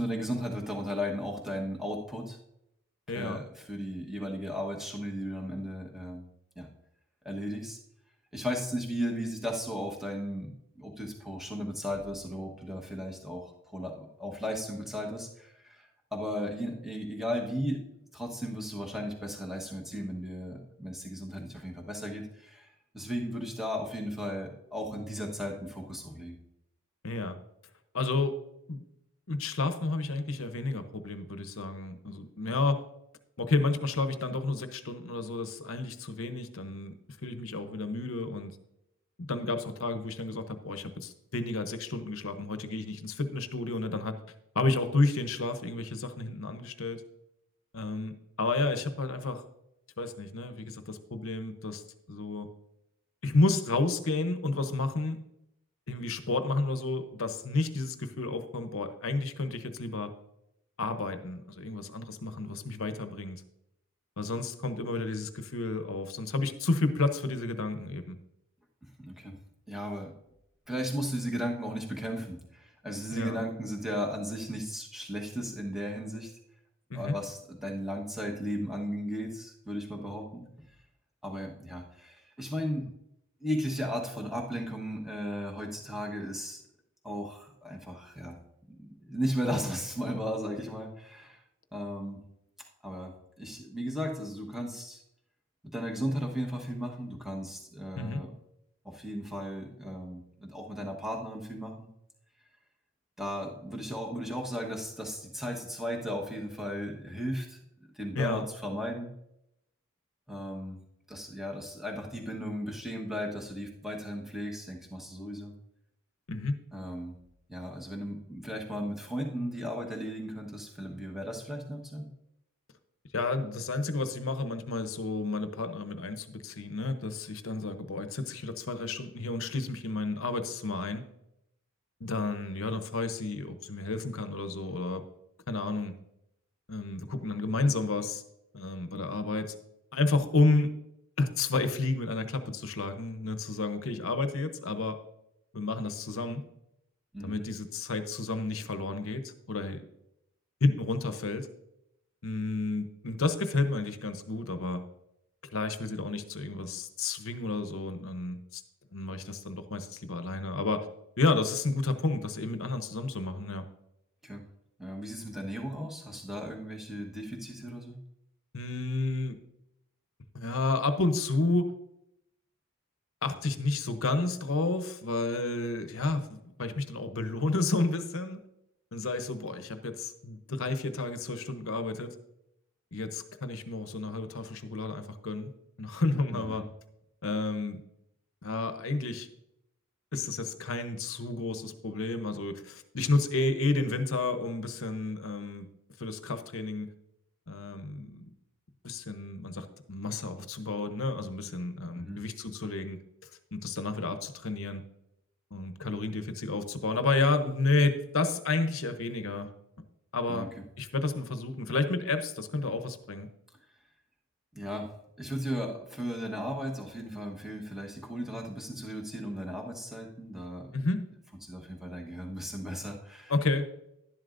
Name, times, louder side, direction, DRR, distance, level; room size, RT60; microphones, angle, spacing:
voice 1, 0.0-2.4 3.1-6.3 6.6-6.7 7.2-7.8 8.3-10.5 10.7-17.8 18.1-26.4 69.0-69.4 69.7-70.1 70.7-76.3 76.9-80.7 81.2-82.9 83.4-86.6 87.0-88.4 88.7-91.4 91.7-92.2 92.8-95.0 95.7-98.3 98.8-101.9 103.2-107.6 107.9-109.1 110.3-110.8 111.1-115.5 116.7-117.2 117.5-122.1 147.1-147.4 164.2-164.4 164.8-168.0 186.3-186.6 201.9-202.2 210.3-210.5 214.5-214.9 215.2-220.7 221.4-223.3, equal, ahead, 0 dB, 1.2 m, -36 dB
voice 2, 3.1-3.4 27.0-27.4 27.9-28.3 28.7-28.8 29.3-32.8 33.4-36.9 37.2-38.5 39.2-44.2 44.5-47.0 47.7-49.4 50.0-51.8 52.1-52.5 53.2-55.2 55.9-60.1 60.8-63.4 64.2-68.2 73.1-73.4 76.9-77.2 98.0-98.2 108.1-108.4 116.3-116.5 123.1-131.0 132.0-135.0 135.5-135.9 136.7-138.2 138.5-139.5 139.9-140.7 141.2-145.0 145.5-146.4 147.2-149.9 150.6-151.5 152.2-154.8 155.5-158.6 158.9-160.9 161.2-163.6 168.5-169.4 170.3-171.7 173.2-178.4 178.9-182.1 182.9-185.5 185.8-186.6 187.2-187.8 188.4-189.3 190.1-195.7 196.0-196.9 197.5-198.3 198.8-204.8 205.5-209.5 210.1-210.5 210.8-213.3 220.7-221.0 223.3-223.7, left 3 dB, 65° left, 10 dB, 0.8 m, -31 dB
11.5 x 11.0 x 2.6 m, 0.80 s
head